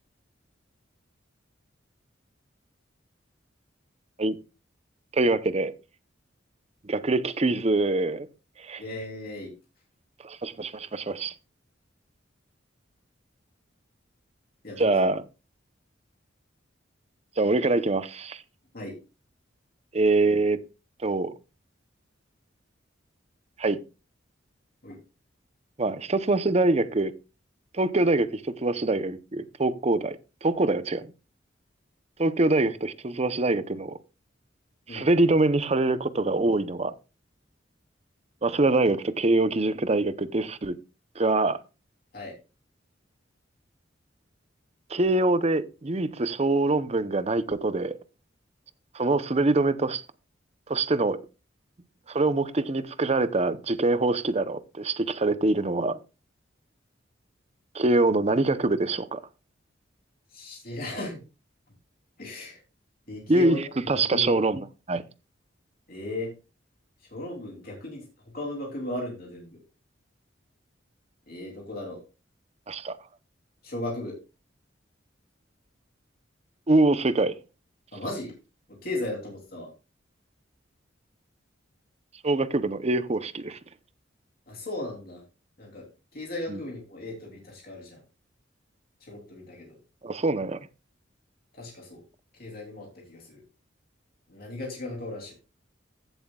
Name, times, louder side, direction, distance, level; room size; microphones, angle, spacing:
voice 1, 5.1-5.7 6.8-8.3 8.6-8.8 10.2-11.3 14.8-15.2 17.4-18.4 19.9-20.6 21.0-21.3 23.6-23.8 25.8-27.1 27.7-31.1 32.2-34.0 34.9-36.9 38.4-40.8 41.2-41.6 44.9-48.0 48.9-50.0 50.7-51.2 52.1-56.0 57.7-59.2 63.3-63.6 63.9-64.6 64.9-65.0 72.7-73.0 76.7-77.3 82.2-83.6 86.5-86.6 90.0-90.6, right 2 dB, 35° right, 0.7 m, -24 dB
voice 2, 8.8-9.5 14.6-15.1 18.7-18.9 24.8-25.0 34.9-35.1 42.1-42.3 60.3-61.2 62.2-62.6 63.1-63.6 63.9-64.4 65.9-66.3 67.1-68.0 68.3-69.6 71.3-72.0 73.6-74.2 77.9-78.3 78.7-79.7 84.5-85.2 85.6-85.9 86.1-88.0 89.0-89.8 91.6-92.0 92.4-93.4 94.3-95.3, left 1 dB, 50° left, 3.0 m, -36 dB
15.5 x 7.7 x 2.3 m
head